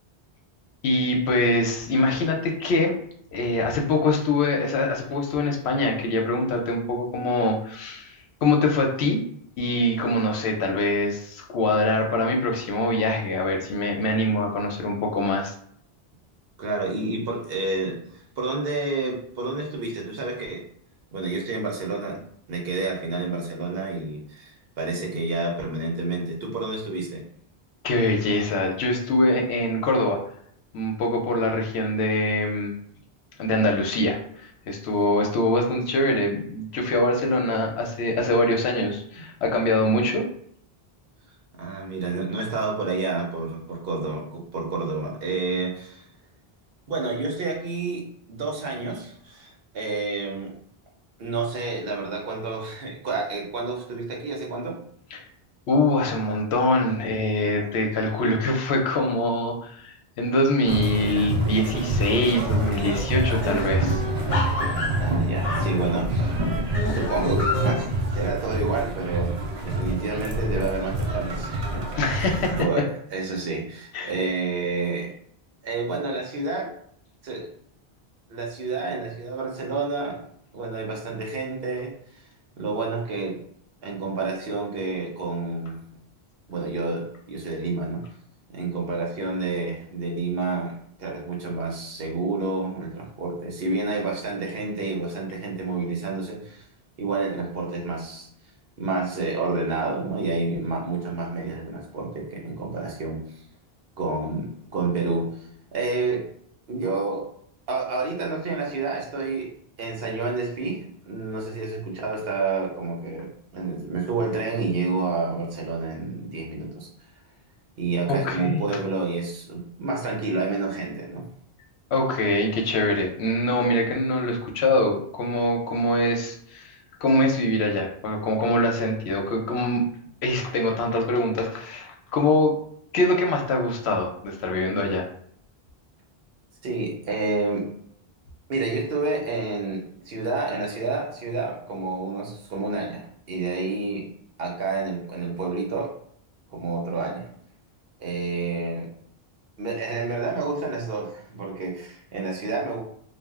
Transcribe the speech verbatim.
Y pues imagínate que eh, hace poco estuve, hace poco estuve en España. Quería preguntarte un poco cómo, cómo te fue a ti y cómo, no sé, tal vez cuadrar para mi próximo viaje, a ver si me, me animo a conocer un poco más. Claro, y, y por, eh, ¿por dónde, por dónde estuviste? Tú sabes que, bueno, yo estoy en Barcelona, me quedé al final en Barcelona y parece que ya permanentemente. ¿Tú por dónde estuviste? Qué belleza. Yo estuve en Córdoba, un poco por la región de, mm, de Andalucía. Estuvo, estuvo bastante chévere. Yo fui a Barcelona hace, hace varios años. ¿Ha cambiado mucho? Ah, mira, no, no he estado por allá, por, por Córdoba. Por Córdoba. Eh, bueno, yo estoy aquí dos años. Eh, no sé, la verdad, ¿cuándo, cua- eh, ¿cuándo estuviste aquí? ¿Hace cuánto? Uh, hace un montón. Eh, te calculo que fue como en dos mil dieciséis, dos mil dieciocho tal vez. Ah, ya, sí, bueno, supongo que será todo igual, pero definitivamente debe haber más personas. Bueno, eso sí. Eh, eh, bueno, la ciudad, se- la ciudad, en la ciudad de Barcelona, bueno, hay bastante gente. Lo bueno es que en comparación que con, bueno, yo, yo soy de Lima, ¿no? En comparación de, de Lima, claro, es mucho más seguro el transporte. Si bien hay bastante gente y bastante gente movilizándose, igual el transporte es más, más eh, ordenado, ¿no? Y hay más, muchas más medios de transporte que en comparación con, con Perú. Eh, yo a- ahorita no estoy en la ciudad, estoy en San Joan de Espí. No sé si has escuchado, está como que en- me subo al tren y llego a Barcelona en diez minutos. Y acá es Ok, como un pueblo y es más tranquilo, hay menos gente, ¿no? ok, qué chévere. No, mira que no lo he escuchado. ¿Cómo, cómo es, cómo es vivir allá? Bueno, ¿Cómo, cómo lo has sentido? ¿Cómo, cómo- es- tengo tantas preguntas. ¿Cómo, qué es lo que más te ha gustado de estar viviendo allá? Sí, eh, mira, yo estuve en ciudad, en la ciudad, ciudad como unos, como un año. Y de ahí acá en el, en el pueblito como otro año. Eh, me- en verdad me gustan las dos, porque en la ciudad me,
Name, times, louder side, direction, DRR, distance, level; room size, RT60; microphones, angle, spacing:
voice 1, 0.8-2.9 3.3-8.2 8.4-9.2 9.6-15.5 27.8-30.2 30.7-32.7 33.4-40.3 55.1-55.2 55.7-64.0 72.0-72.5 73.9-74.1 118.1-118.7 121.9-126.7 127.0-129.9 130.2-132.6 132.9-135.0, left 1 dB, 85° left, 1 dB, 0.9 m, -24 dB
voice 2, 16.6-18.0 18.4-20.6 21.1-22.2 22.5-27.2 41.6-46.0 46.9-50.5 51.2-54.8 57.4-57.7 65.0-66.4 66.9-69.3 69.6-75.1 75.6-76.7 77.2-77.5 78.3-80.2 80.5-81.9 82.6-83.4 83.8-85.8 86.5-88.0 88.5-96.6 97.0-98.3 98.8-103.2 104.0-106.2 106.7-107.2 107.7-109.5 109.8-116.9 117.8-121.3 136.6-137.7 138.5-144.1 144.4-145.9 146.5-147.3 148.0-148.9 149.6-152.8, right 3 dB, 70° right, 0 dB, 0.9 m, -29 dB
sound 1, 60.6-72.6, right 1 dB, 50° right, 0.5 m, -27 dB
sound 2, 62.0-62.5 62.8-62.9 63.1-66.2 66.7-67.8, left 2 dB, 35° left, 0.8 m, -30 dB
2.5 x 2.0 x 3.5 m, 0.65 s
omnidirectional pair, 1.0 m